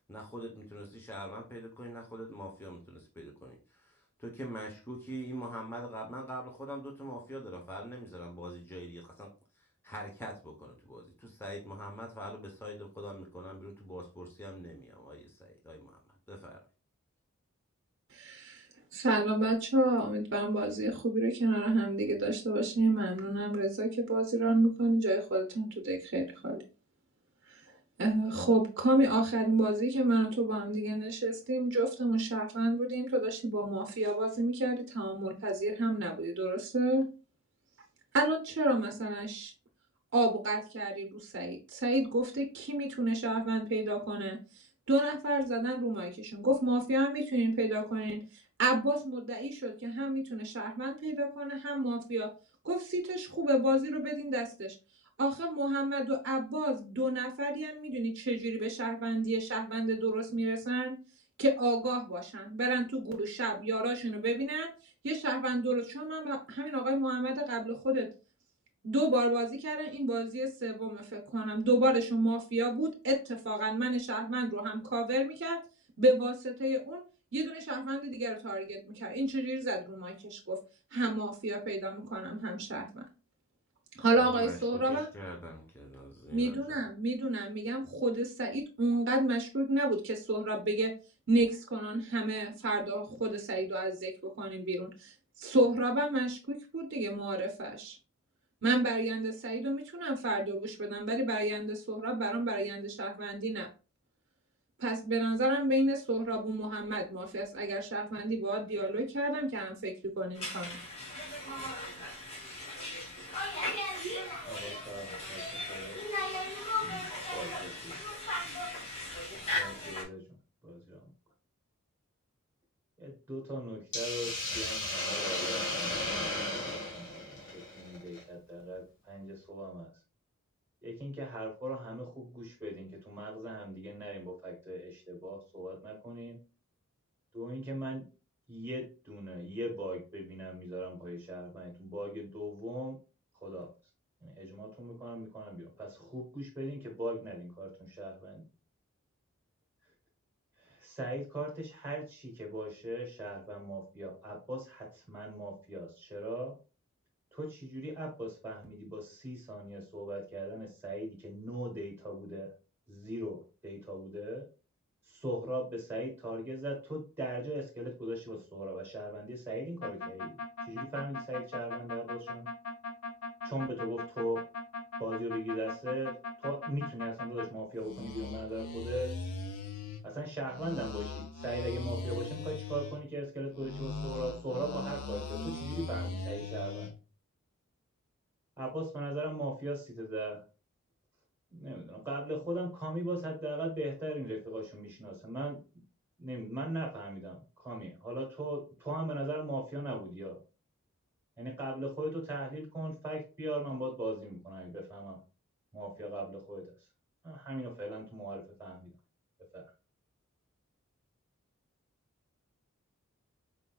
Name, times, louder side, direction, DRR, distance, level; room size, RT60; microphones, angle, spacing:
voice 1, 0.0-9.3 9.6-16.0 16.3-16.6 84.1-86.8, equal, 10° left, 0 dB, 0.8 m, -44 dB
voice 2, 18.1-18.7 18.9-26.6 27.5-27.6 28.0-37.1 38.1-39.5 40.1-44.4 44.9-48.2 48.6-52.3 52.6-54.7 55.2-61.0 61.4-64.7 65.0-68.1 68.8-75.6 76.0-77.0 77.3-80.6 80.9-83.0 84.0-85.1 86.3-90.9 91.3-98.0 98.6-103.7 104.8-110.8, right 1 dB, 55° right, 3 dB, 0.6 m, -30 dB
Conversation, 110.4-120.0, left 1 dB, 30° left, 1.3 m, -37 dB
voice 3, 114.4-116.0 116.8-118.1 119.5-120.4 120.6-121.1 123.0-126.1 126.6-129.9 130.8-136.4 137.3-138.0 138.5-143.0 143.4-143.7 144.2-148.4 150.6-156.5 157.3-162.5 162.9-164.5 165.1-172.5 173.4-174.4 175.0-179.1 180.0-186.9 188.6-190.4 191.5-195.6 196.2-200.4 201.4-205.2 205.7-206.7 207.2-208.9 209.5-209.6, right 1 dB, 10° right, 0 dB, 1.2 m, -39 dB
Hiss, 123.9-128.2, left 1 dB, 55° left, 1.6 m, -35 dB
sound 1, 169.8-177.5 177.8-180.0 180.5-183.0 183.5-186.9, left 3 dB, 90° left, 0.6 m, -39 dB
4.4 x 3.8 x 2.3 m, 0.33 s
head